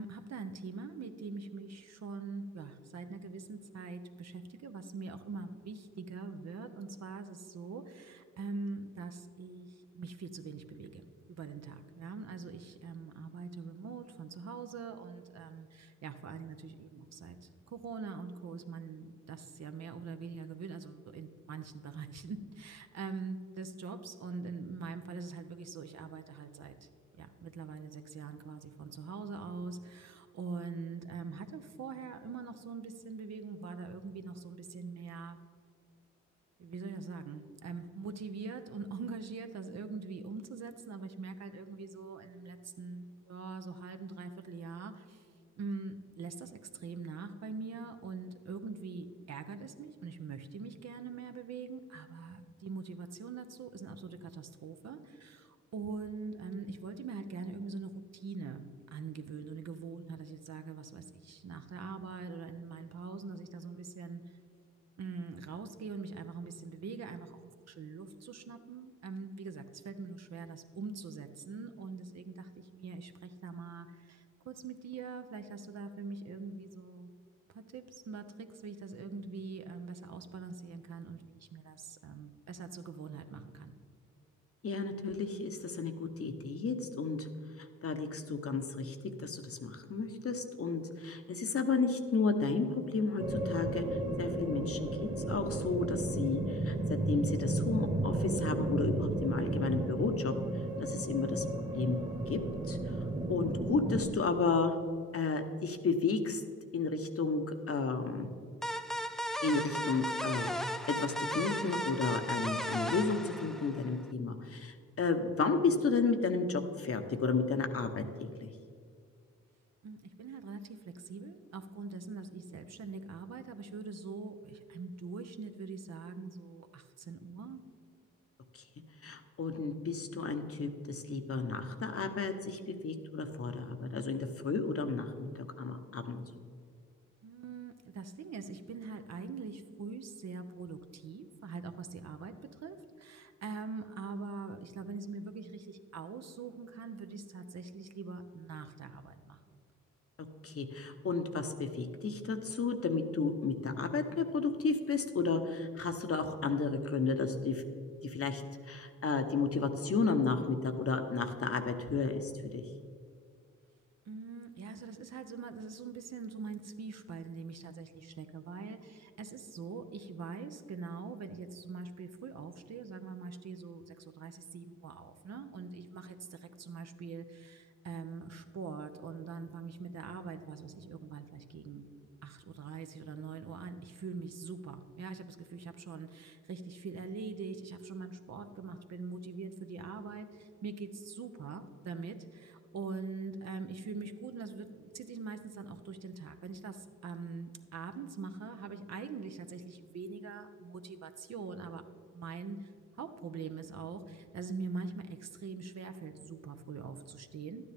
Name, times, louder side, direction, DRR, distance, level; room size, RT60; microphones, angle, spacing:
voice 1, 0.0-11.0 11.3-26.7 27.2-35.4 36.6-45.3 45.6-64.2 65.0-77.1 77.5-83.7 119.8-127.6 137.2-149.4 164.1-181.9 182.2-201.8 202.1-207.7, right 4 dB, 55° right, 8 dB, 0.8 m, -43 dB
voice 2, 84.6-87.3 87.8-89.0 89.2-93.8 94.2-100.3 100.8-101.4 101.7-102.0 102.3-102.4 102.7-102.8 103.3-104.8 105.1-106.4 106.7-108.3 109.4-110.5 110.9-118.5 129.0-136.2 150.4-157.6 158.0-158.4 158.7-162.6, left 4 dB, 45° left, 7 dB, 1.0 m, -33 dB
sound 1, 93.2-104.1, right 2 dB, 25° right, 1.5 m, -34 dB
sound 2, 108.6-114.0, equal, ahead, 0.4 m, -36 dB
11.5 x 9.6 x 3.5 m, 2.2 s
supercardioid pair, 55°, 32 cm